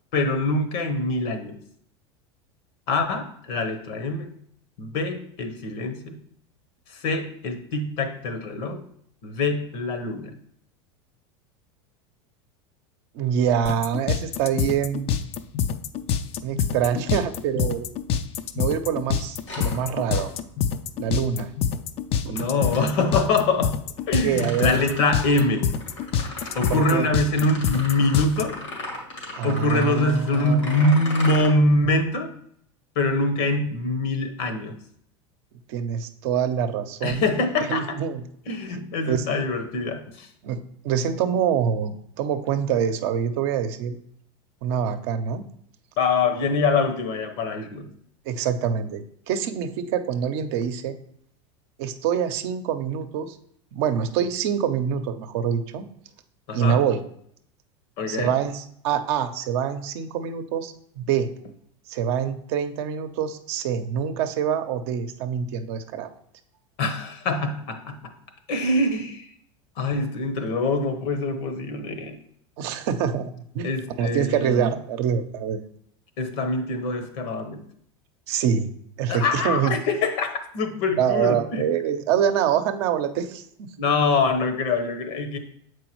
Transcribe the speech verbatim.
pero nunca en mil años. A, la letra M. B, el silencio. C, el tic-tac del reloj. D, la luna. Ya, ese está bien extraña, pero me voy a ir por lo más, por lo más raro. La luna. No. Okay, la letra M. Ocurre una vez en un minuto. Ocurre dos veces en un momento, pero nunca en mil años. Tienes toda la razón. Eso está divertida. Recién tomo, tomo cuenta de eso. A ver, yo te voy a decir una bacana. Ah, viene ya la última ya para irnos. Exactamente. ¿Qué significa cuando alguien te dice estoy a cinco minutos? Bueno, estoy cinco minutos, mejor dicho, Ajá. y me voy. Okay. Se va en, A, A, se va en cinco minutos. B, se va en treinta minutos. C, nunca se va. O D, está mintiendo descaradamente. Ay, estoy entre dos, no puede ser posible. este, tienes que arriesgar, arriesgar. A ver. Está mintiendo descaradamente. Sí, efectivamente. Súper cool. Has ganado, has ganado la tesis. No, no creo, yo creo que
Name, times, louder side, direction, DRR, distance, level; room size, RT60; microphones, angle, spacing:
voice 1, 0.1-1.6 2.9-4.3 4.8-6.2 6.9-8.8 9.2-10.3 22.3-23.8 24.1-25.7 26.5-28.6 29.4-32.3 32.9-34.8 37.0-38.0 38.5-40.3 46.0-47.9 56.5-56.9 58.0-58.3 66.8-68.1 68.5-69.3 69.8-72.1 73.6-74.7 76.2-77.6 79.1-81.7 83.8-85.4, left 2 dB, 65° left, 7 dB, 1.0 m, -24 dB
voice 2, 13.1-15.2 16.4-17.9 18.5-20.3 21.0-21.5 22.2-22.4 24.2-24.8 26.7-27.1 29.3-30.8 35.7-37.2 37.7-38.2 39.1-39.2 40.4-40.6 40.8-44.0 44.6-45.4 48.3-50.9 51.8-53.3 53.7-55.9 56.5-57.0 58.1-61.3 61.9-66.1 72.6-73.7 74.0-75.6 78.3-78.7 79.0-79.8 81.0-83.4, right 8 dB, 65° right, 8 dB, 0.7 m, -25 dB
sound 1, 13.7-28.4, left 8 dB, 40° left, 0.4 m, -26 dB
sound 2, 19.5-20.6 22.4-23.2 24.0-31.5, left 1 dB, 90° left, 2.3 m, -37 dB
6.9 x 4.7 x 3.0 m, 0.67 s
hypercardioid pair, 105°, 15 cm